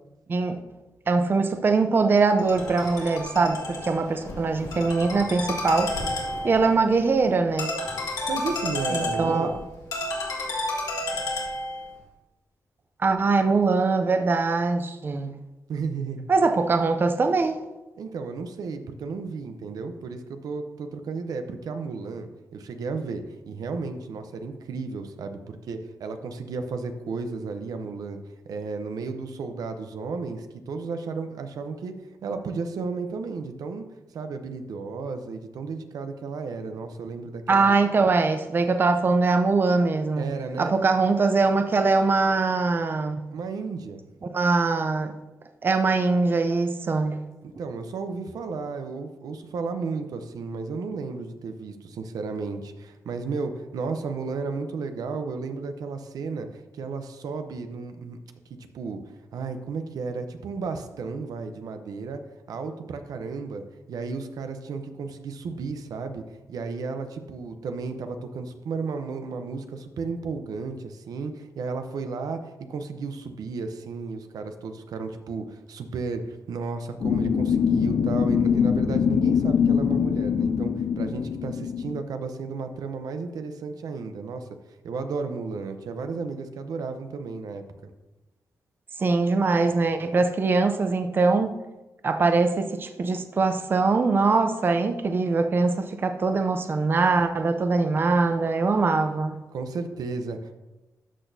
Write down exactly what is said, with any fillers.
É um filme super empoderador pra mulher, sabe? Porque é uma personagem feminina principal e ela é uma guerreira, né? Mas isso não é. Então. Ah, é Mulan, verdade. Mas a Pocahontas também. Então, eu não sei, porque eu não vi, entendeu? Por isso que eu tô, tô trocando ideia. Porque a Mulan, eu cheguei a ver. E realmente, nossa, era incrível, sabe? Porque ela conseguia fazer coisas ali, a Mulan, é, no meio dos soldados homens, que todos acharam, achavam que ela podia ser homem também. De tão, sabe, habilidosa e de tão dedicada que ela era. Nossa, eu lembro daquela. Ah, então é. Isso daí que eu tava falando é a Mulan mesmo. Era, A né? Pocahontas é uma que ela é uma. Uma índia. Uma. É uma índia, isso. Então, eu só ouvi falar, eu ou- ouço falar muito assim, mas eu não lembro de ter visto, sinceramente. Mas, meu, nossa, a Mulan era muito legal. Eu lembro daquela cena que ela sobe num. Que tipo. Ai, como é que era? Tipo um bastão, vai, de madeira, alto pra caramba. E aí os caras tinham que conseguir subir, sabe? E aí ela, tipo, também tava tocando super uma, mu- uma música super empolgante, assim. E aí ela foi lá e conseguiu subir, assim. E os caras todos ficaram, tipo, super. Nossa, como ele conseguiu e tal. E, e na verdade ninguém sabe que ela é uma mulher, né? Então, pra gente que tá assistindo, acaba sendo uma trama mais interessante ainda. Nossa, eu adoro Mulan. Eu tinha várias amigas que adoravam também na época. Sim, demais, né? E para as crianças, então, aparece esse tipo de situação, nossa, é incrível. A criança fica toda emocionada, toda animada. Eu amava. Com certeza.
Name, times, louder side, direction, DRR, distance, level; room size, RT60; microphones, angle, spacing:
voice 1, 0.3-0.6 1.1-5.9 6.4-7.7 8.9-9.5 13.0-15.3 16.3-17.6 37.5-40.3 40.6-43.3 44.3-45.1 45.6-47.2 89.0-91.5 92.0-99.3, right 3 dB, 35° right, 7 dB, 0.5 m, -22 dB
Ringtone, 2.4-11.9, left 1 dB, 85° left, 1.7 m, -31 dB
voice 2, 8.3-9.5 15.7-16.2 18.0-31.9 32.2-33.9 34.1-37.7 40.2-40.7 43.3-44.0 47.4-58.2 58.7-59.0 59.3-62.2 62.5-63.6 63.9-66.2 66.5-84.5 84.8-87.6 99.5-100.5, right 4 dB, 85° right, 8 dB, 0.7 m, -33 dB
sound 1, 77.0-82.0, left 7 dB, 55° left, 0.3 m, -23 dB
12.5 x 6.0 x 2.7 m, 1.1 s
wide cardioid pair, 120°, 6 cm